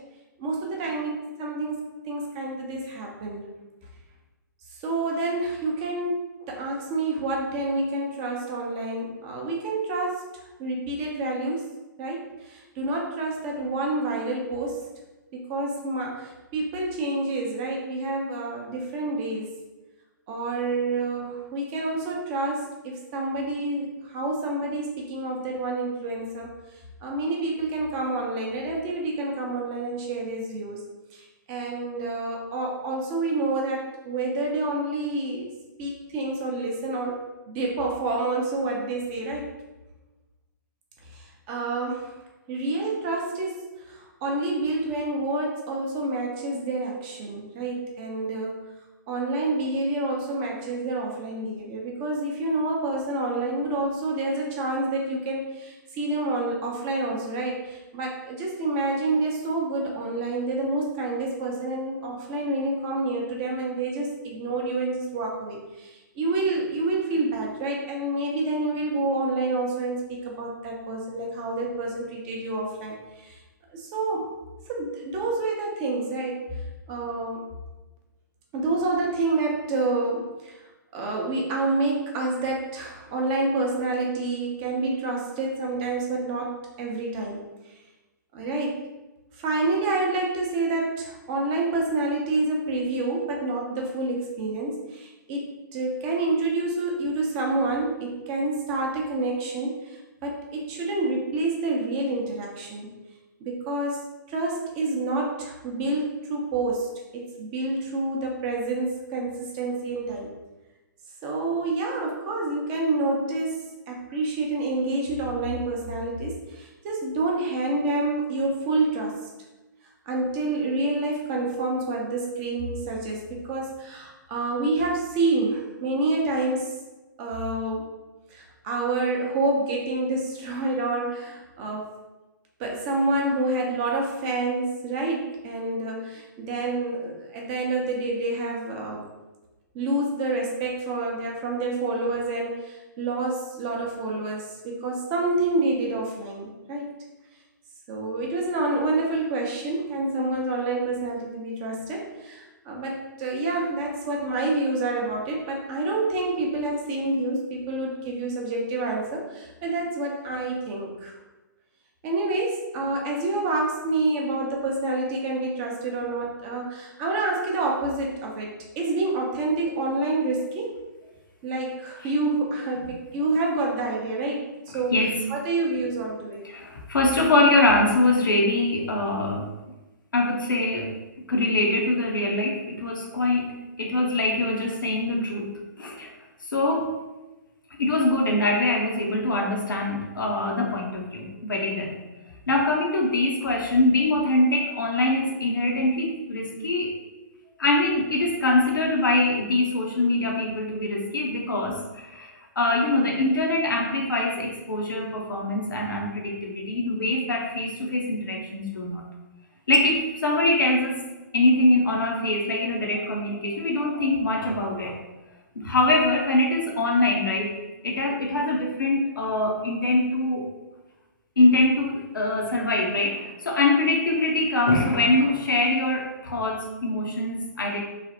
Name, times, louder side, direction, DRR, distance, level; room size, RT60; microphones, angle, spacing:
voice 1, 0.4-3.5 4.7-11.7 12.0-14.8 15.3-19.5 20.3-26.5 27.0-30.8 31.1-37.2 37.5-39.5 41.1-42.1 42.5-48.6 49.1-73.4 73.7-74.3 74.7-76.4 76.9-77.4 78.5-80.6 80.9-87.7 88.3-88.8 89.3-102.9 103.4-104.0 104.3-110.3 111.2-119.2 120.1-126.7 127.2-127.9 128.3-131.9 132.6-139.1 139.7-146.9 147.9-161.1 162.0-170.8 171.4-175.0 175.3-176.5, right 2 dB, 30° right, -1 dB, 0.6 m, -28 dB
voice 2, 176.4-179.5 180.1-180.9 181.3-186.1 186.5-186.9 187.8-192.0 192.5-196.9 197.6-209.0 209.7-211.0 211.3-215.0 215.6-217.5 217.8-220.5 221.4-227.8, left 2 dB, 80° left, 1 dB, 0.6 m, -23 dB
3.1 x 2.0 x 2.7 m, 1.1 s
figure-of-eight pair, 125°, 11 cm